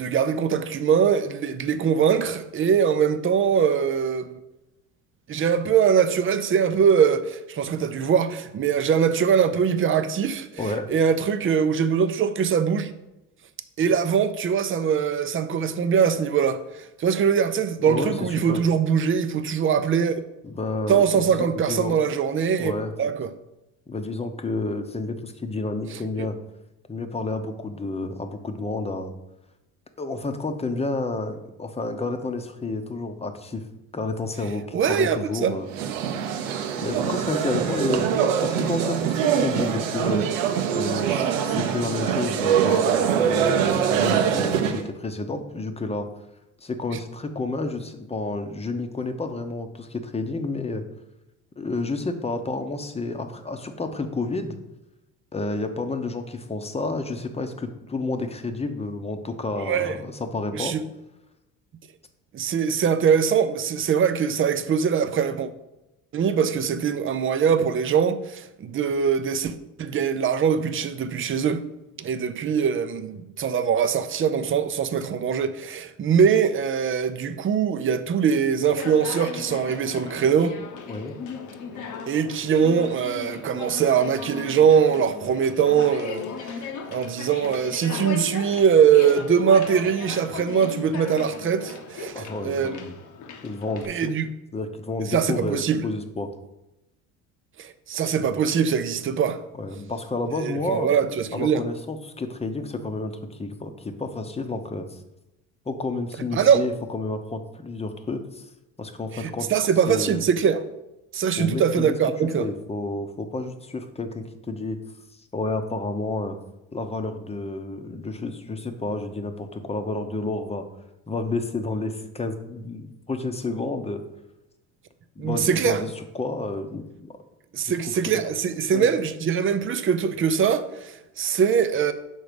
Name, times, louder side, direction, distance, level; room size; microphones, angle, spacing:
voice 1, 0.0-4.4 5.3-12.9 13.8-20.1 20.9-22.7 23.0-23.3 25.9-26.3 34.7-35.5 59.6-60.0 60.5-60.8 62.3-65.5 66.1-71.6 72.0-80.5 82.1-92.8 93.9-94.3 95.0-95.8 97.6-99.4 100.4-101.6 106.3-106.6 109.1-110.6 111.1-112.5 125.2-125.8 127.5-131.9, right 7 dB, 35° right, 0.6 m, -22 dB
voice 2, 10.6-10.9 17.8-18.6 20.4-22.0 22.6-22.9 23.9-26.3 26.9-29.1 30.0-33.6 33.9-35.7 36.8-40.3 40.7-46.1 46.6-50.8 51.6-54.6 55.3-60.8 80.9-81.1 92.1-92.9 93.4-94.1 94.5-96.3 99.6-100.9 101.3-105.0 105.7-108.5 108.8-109.5 109.9-110.3 111.4-112.0 112.4-114.8 115.3-116.4 116.7-120.6 121.1-124.0 125.2-127.1 128.0-128.2 128.7-128.9, left 2 dB, 15° left, 0.9 m, -30 dB
sound 1, 35.7-44.9, right 8 dB, 90° right, 0.8 m, -23 dB
Conversation, 78.6-93.9, left 5 dB, 50° left, 1.0 m, -37 dB
6.2 x 3.9 x 5.1 m
supercardioid pair, 85°, 37 cm